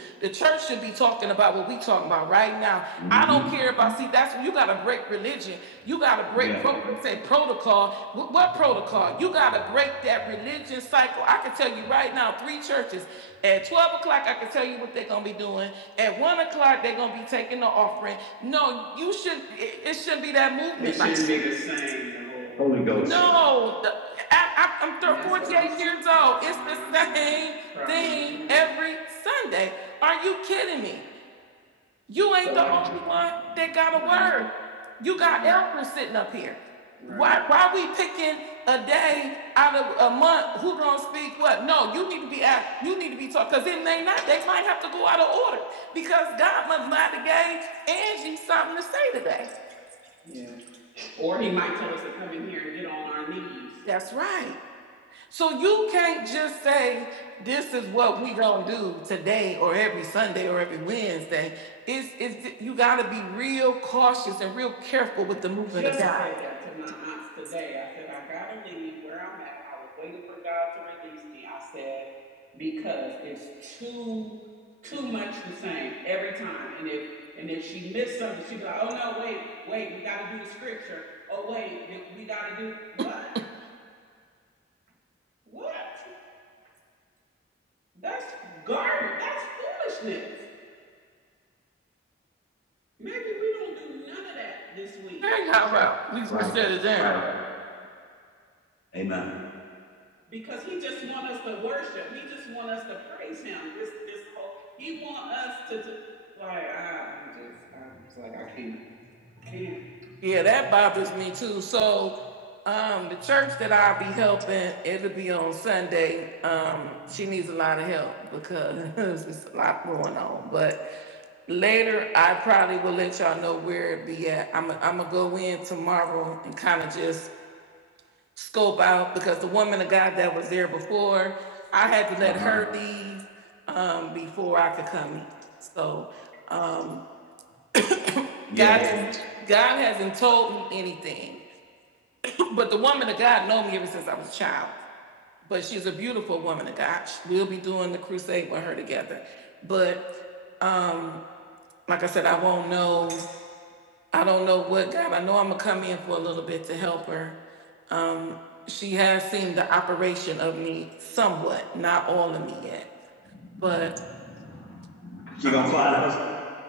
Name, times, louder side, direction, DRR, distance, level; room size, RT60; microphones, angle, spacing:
voice 1, 0.0-21.1 23.0-27.6 27.9-29.0 29.2-29.7 30.0-31.0 32.1-34.5 35.0-36.6 37.1-39.3 39.6-49.5 53.9-54.6 55.1-66.3 83.0-83.1 95.2-97.1 110.2-112.1 112.7-121.1 121.5-127.2 128.4-131.3 131.7-133.2 133.7-135.2 135.8-136.1 136.5-137.0 137.7-138.3 138.5-141.4 142.2-144.7 145.5-149.2 149.6-150.0 150.6-151.2 151.9-153.3 154.1-157.3 157.9-158.4 158.7-162.9 163.6-163.9 165.4-165.8, right 5 dB, 60° right, 9 dB, 0.4 m, -24 dB
voice 2, 3.0-3.5 6.4-6.6 22.6-23.2 96.3-96.5 97.0-97.2 98.9-99.2 132.2-132.5 138.5-138.8 163.5-163.7 164.3-164.7 165.1-166.1, left 1 dB, 70° left, -4 dB, 1.8 m, -26 dB
voice 3, 20.8-22.8 23.1-23.3 25.0-25.7 26.2-27.4 27.7-28.6 32.4-32.7 33.9-34.3 35.1-35.6 37.0-37.4 44.1-44.5 50.2-53.8 65.3-65.4 65.7-72.1 72.5-74.4 74.8-77.1 77.3-81.0 81.3-83.3 85.5-85.9 87.9-90.3 93.0-95.3 100.3-104.5 104.8-105.9 106.4-108.8 109.4-109.8 153.1-153.2 159.4-159.5, right 1 dB, 40° right, -1 dB, 1.2 m, -33 dB
17.0 x 5.7 x 2.7 m, 2.1 s
head